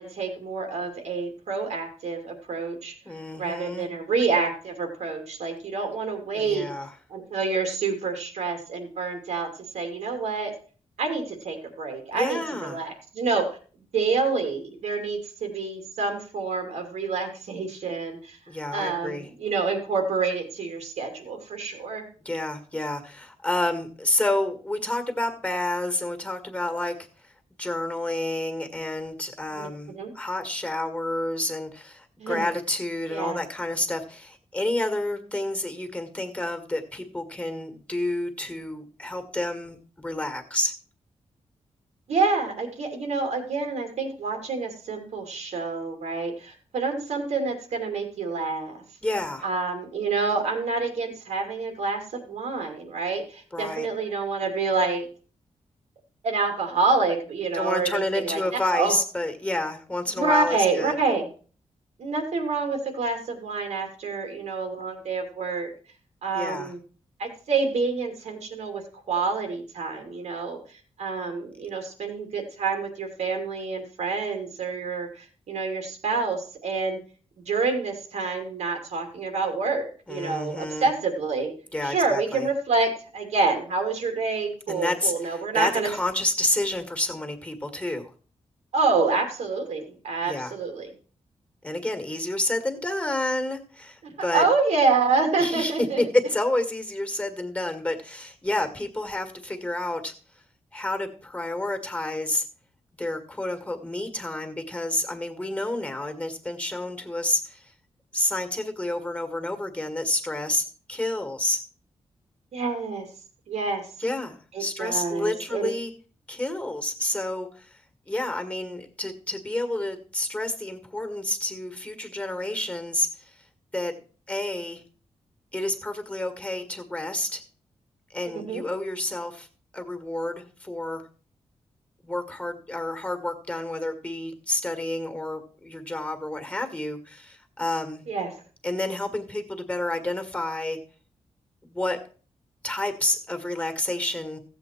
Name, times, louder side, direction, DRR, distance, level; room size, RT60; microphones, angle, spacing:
voice 1, 0.0-2.9 3.3-6.7 7.1-10.5 11.0-13.6 13.9-18.4 18.7-22.1 29.9-30.1 32.2-32.5 33.1-33.4 42.1-48.8 49.4-55.1 56.2-58.4 58.7-59.0 60.2-61.3 62.0-65.7 66.2-66.8 67.2-70.6 71.0-77.0 77.5-81.5 81.8-85.9 88.7-90.9 94.2-96.0 112.5-113.1 113.5-113.9 114.5-115.7 128.3-128.6 138.1-138.3, right 4 dB, 85° right, 4 dB, 2.8 m, -27 dB
voice 2, 3.1-3.9 6.3-6.9 12.1-12.9 18.5-19.3 22.3-27.0 27.2-27.3 27.6-40.7 49.0-49.5 53.5-53.9 57.5-61.0 66.3-66.7 80.1-80.9 81.7-82.5 84.7-88.1 90.2-90.5 91.6-94.5 95.4-100.1 100.7-102.4 103.0-107.7 108.1-111.6 114.0-115.9 116.3-117.8 118.1-123.4 123.7-123.9 124.3-124.8 125.5-127.4 128.1-129.5 129.7-131.1 132.0-138.0 138.6-140.8 141.6-142.0 142.6-144.4, left 1 dB, 10° left, 7 dB, 1.9 m, -29 dB
14.5 x 8.0 x 4.6 m, 0.40 s
wide cardioid pair, 100°, 11 cm